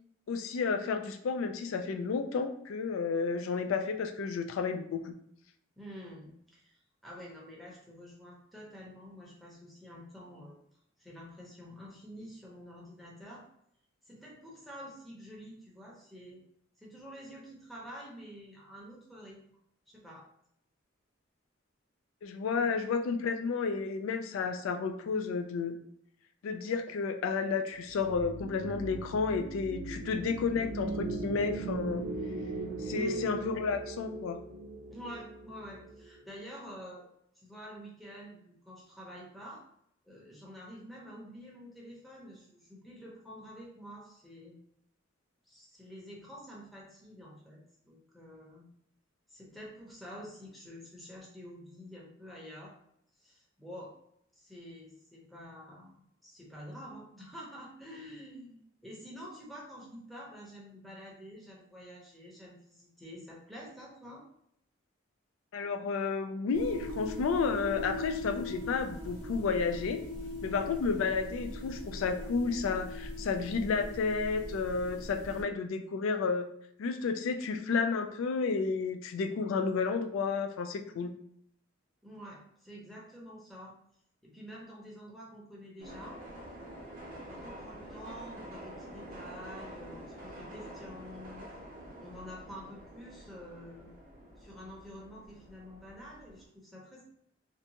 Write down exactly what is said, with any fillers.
aussi à faire du sport, même si ça fait longtemps que, heu, j'en ai pas fait parce que je travaille beaucoup. Mmh. Ah ouais, non, mais là, je te rejoins totalement. Moi, je passe aussi un temps, euh, j'ai l'impression, infini sur mon ordinateur. C'est peut-être pour ça aussi que je lis, tu vois. C'est, c'est toujours les yeux qui travaillent, mais à un autre rythme. Je sais pas. Je vois je vois complètement et même ça ça repose, de de dire que, ah là, tu sors, heu, complètement de l'écran et tu tu te «déconnectes» entre guillemets, enfin, c'est c'est un peu relaxant, quoi. Ouais, ouais, ouais. D'ailleurs, euh, tu vois, le week-end ou quand je travaille pas, euh, j'en arrive même à oublier mon téléphone. J- J'oublie de le prendre avec moi. C'est, c'est les écrans, ça me fatigue en fait. Donc, euh, c'est peut-être pour ça aussi que je, je cherche des hobbies un peu ailleurs. Bon, c'est c'est pas c'est pas grave, hein. Et sinon, tu vois, quand je lis pas, ben, j'aime me balader, j'aime voyager, j'aime visiter. Ça te plaît, ça, toi? Alors, heu, oui, franchement, heu, après je t'avoue que j'ai pas beaucoup voyagé, mais par contre me balader et tout, je trouve ça cool, ça ça te vide la tête, heu, ça te permet de découvrir, heu, juste, tu sais, tu flânes un peu et tu découvres un nouvel endroit, enfin c'est cool. Ouais, c'est exactement ça. Et puis même dans des endroits qu'on connaît déjà, quand on prend le temps, on voit des petits détails, euh, on se pose des questions, on en apprend un peu plus euh, sur un environnement qui est finalement banal, et je trouve ça très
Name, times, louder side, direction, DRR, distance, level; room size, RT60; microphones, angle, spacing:
voice 1, 0.3-5.1 22.2-25.8 26.4-32.1 32.8-34.4 65.5-70.0 70.4-76.5 76.8-81.1, left 5 dB, 85° left, 7 dB, 0.3 m, -31 dB
voice 2, 5.8-10.6 11.0-13.5 14.1-16.4 16.8-19.4 19.9-20.3 32.9-33.2 34.9-37.1 37.3-39.6 40.0-44.6 45.5-48.7 49.3-52.7 53.2-54.0 54.3-64.2 82.0-83.8 84.2-86.2 87.1-91.5 92.0-93.9 94.4-97.0, equal, ahead, -5 dB, 0.6 m, -48 dB
sound 1, 27.9-36.2, right 2 dB, 80° right, 0.4 m, -39 dB
sound 2, 66.5-75.4, left 1 dB, 55° left, 1.1 m, -40 dB
sound 3, 85.8-96.4, right 1 dB, 45° right, 0.6 m, -47 dB
2.6 x 2.2 x 2.8 m, 0.71 s
head